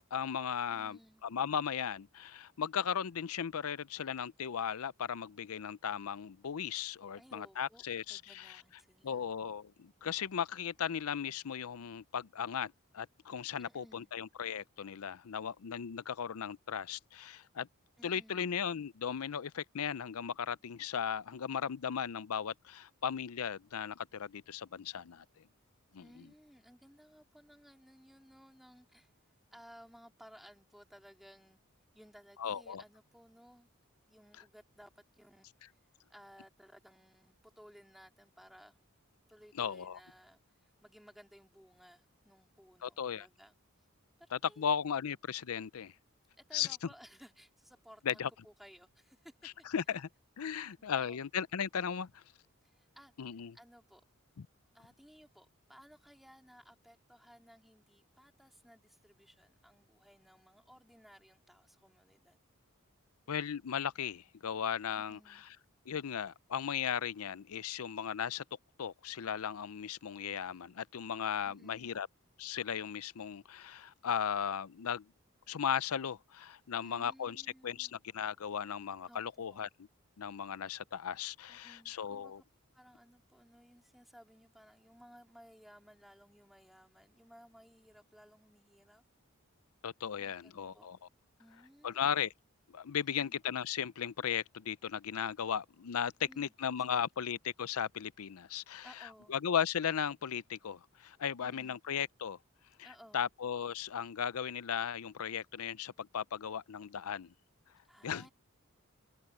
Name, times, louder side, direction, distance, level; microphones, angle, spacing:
voice 1, 0.0-8.6 9.0-17.7 18.0-25.2 25.9-26.0 32.4-32.8 39.6-40.0 42.8-43.3 44.3-45.9 46.5-46.7 48.1-48.3 49.7-50.1 50.4-52.2 53.2-53.6 63.3-65.5 65.9-68.4 68.8-72.1 72.4-75.1 75.5-79.7 80.2-82.4 89.8-91.0 91.8-92.3 92.7-102.4 102.8-102.9 103.1-107.3 108.0-108.2, left 8 dB, 90° left, 0.5 m, -36 dB
voice 2, 0.6-1.2 7.2-9.2 13.6-14.1 18.0-18.4 26.0-29.1 29.5-31.6 31.9-33.7 34.1-35.8 36.1-38.8 39.3-43.6 44.2-44.8 46.4-49.7 50.5-51.2 52.6-54.0 54.7-62.4 65.0-65.5 71.4-72.0 76.8-78.0 79.1-79.7 81.5-82.3 82.7-89.0 90.2-90.9 91.4-92.1 92.9-93.4 96.2-97.1 98.8-99.3 101.4-101.8 102.8-103.3 107.8-108.3, equal, ahead, 2.5 m, -59 dB
head